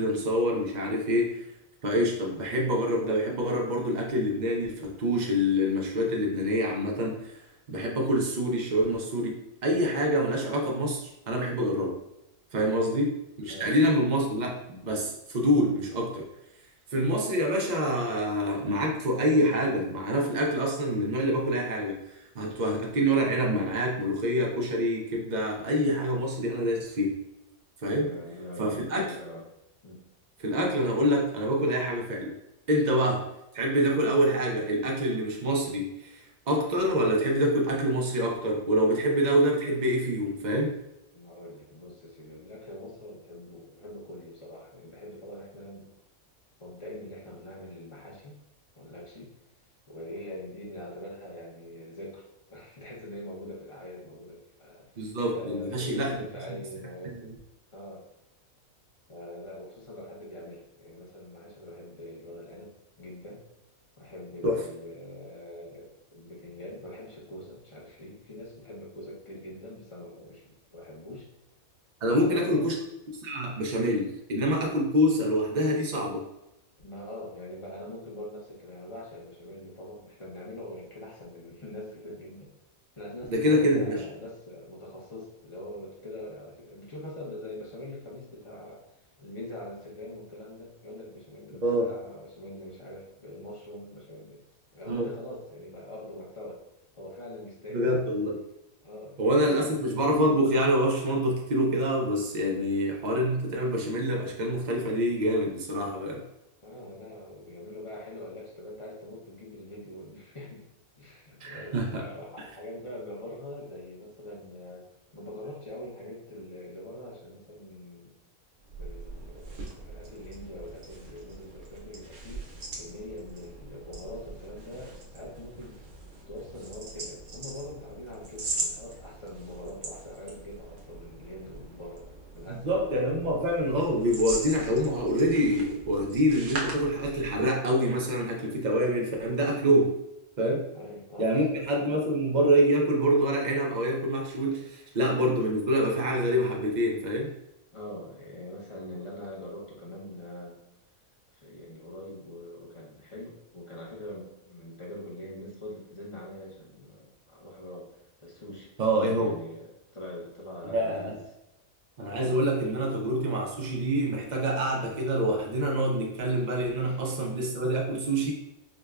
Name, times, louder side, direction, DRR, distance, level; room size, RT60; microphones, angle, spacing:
voice 1, 0.0-1.4 1.8-7.4 7.7-11.9 12.5-13.1 13.4-16.3 16.9-22.0 22.3-27.2 27.8-28.1 28.6-29.0 30.4-32.3 32.7-33.2 33.5-40.8 55.0-56.2 57.1-57.3 64.4-64.6 72.0-72.7 73.2-76.3 83.3-84.0 91.6-91.9 94.9-95.1 97.7-98.4 99.2-106.2 111.4-112.0 132.5-139.9 140.4-140.6 141.2-147.3 158.8-159.3 160.7-161.1 162.0-168.3, equal, 60° right, 0 dB, 0.4 m, -26 dB
voice 2, 12.7-13.0 13.5-13.8 28.0-29.5 29.8-30.0 41.1-45.9 46.6-48.4 48.8-49.3 49.9-57.3 57.7-58.1 59.1-63.4 64.0-71.3 72.0-72.7 76.8-82.5 83.0-88.8 89.2-94.4 94.7-96.6 97.0-98.0 98.8-99.8 106.6-110.6 111.0-114.9 115.1-118.1 118.8-122.5 122.7-125.8 126.3-132.1 132.3-133.1 140.7-141.6 147.7-150.6 151.3-161.2 166.8-167.4, left 1 dB, 30° left, -4 dB, 0.6 m, -43 dB
Removing belt, 118.6-137.5, right 2 dB, 90° right, 1.2 m, -40 dB
5.0 x 2.2 x 2.3 m, 0.88 s
omnidirectional pair, 1.5 m